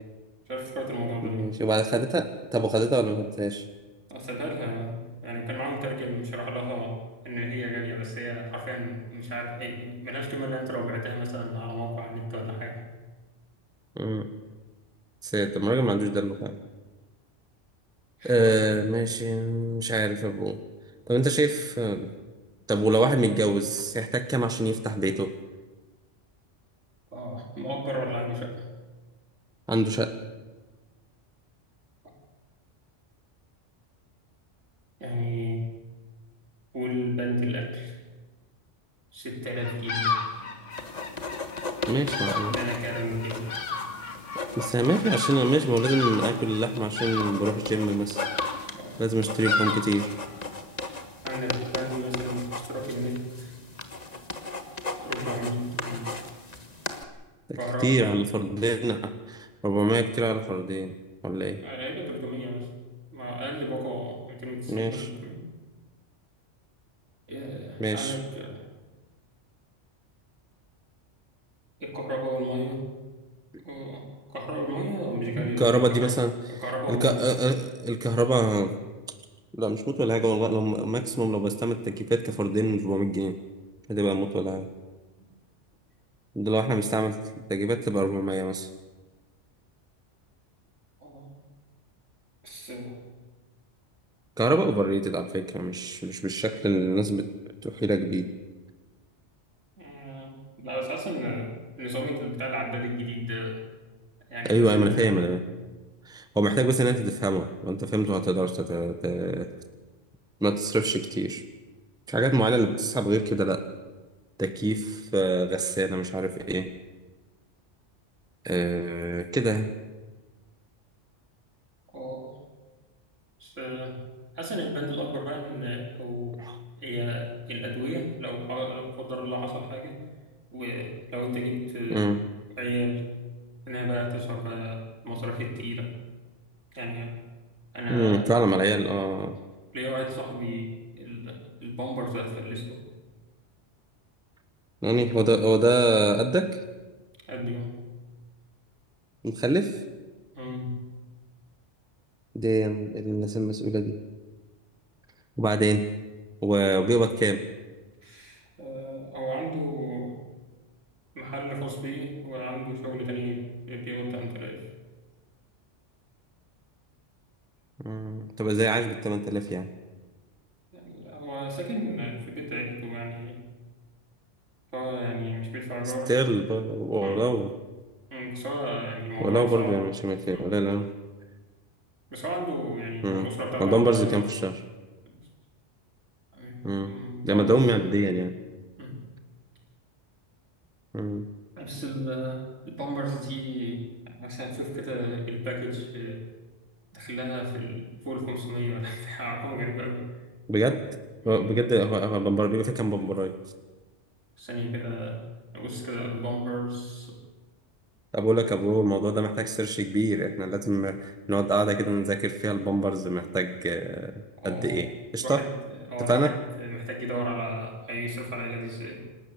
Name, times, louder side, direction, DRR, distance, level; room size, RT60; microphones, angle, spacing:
voice 1, 0.5-1.5 4.1-7.0 7.2-12.8 18.2-18.7 27.1-28.7 35.0-35.7 36.7-38.0 39.1-40.2 42.1-43.5 46.1-46.2 48.7-49.0 51.2-53.5 54.9-56.1 57.6-58.0 61.6-62.7 63.1-65.4 67.3-68.7 71.8-72.9 73.6-76.2 76.5-77.2 91.0-91.3 92.4-93.0 99.8-101.5 101.8-103.6 104.3-105.2 121.9-122.4 123.4-124.0 124.4-126.4 126.8-130.0 130.5-132.0 132.6-133.0 133.7-135.9 136.7-137.2 137.7-138.3 139.7-142.8 147.3-147.7 150.4-150.8 158.0-160.2 161.2-164.6 170.7-173.4 174.7-176.1 177.0-177.3 178.1-179.8 180.3-180.5 182.1-184.2 185.1-185.2 186.3-188.0 188.8-189.1 191.6-196.2 196.9-200.0 201.2-201.5 204.4-205.2 205.5-207.2 214.4-214.8 215.2-219.0, equal, 80° right, 1 dB, 5.1 m, -33 dB
voice 2, 1.2-3.6 14.0-14.3 15.2-16.6 18.2-20.6 21.1-22.1 22.7-25.3 29.7-30.1 41.9-42.5 44.6-48.2 49.0-50.1 57.5-61.0 61.2-61.6 64.7-65.1 67.8-68.2 75.4-76.3 76.9-78.8 79.5-83.4 83.9-84.7 86.4-87.2 87.5-88.7 94.4-97.3 97.6-98.3 104.4-105.4 106.1-109.5 110.4-111.4 112.1-113.7 114.4-116.7 118.4-119.7 126.4-126.6 131.9-132.2 137.9-139.4 144.8-146.6 149.2-149.8 152.3-154.0 155.4-155.9 156.4-157.4 167.8-169.7 176.1-177.5 179.2-180.9 183.0-183.3 183.6-184.6 186.6-186.9 187.2-188.4 190.9-191.3 200.5-201.0 201.2-203.4 208.1-214.1 214.4-215.4 216.1-216.3, right 1 dB, 5° right, 10 dB, 1.1 m, -25 dB
Bird vocalization bird call bird song, 39.6-50.5, left 4 dB, 80° left, 1.9 m, -33 dB
sound 1, 40.7-57.0, left 3 dB, 35° left, 1.8 m, -37 dB
27.5 x 13.0 x 8.4 m, 1.2 s
omnidirectional pair, 1.2 m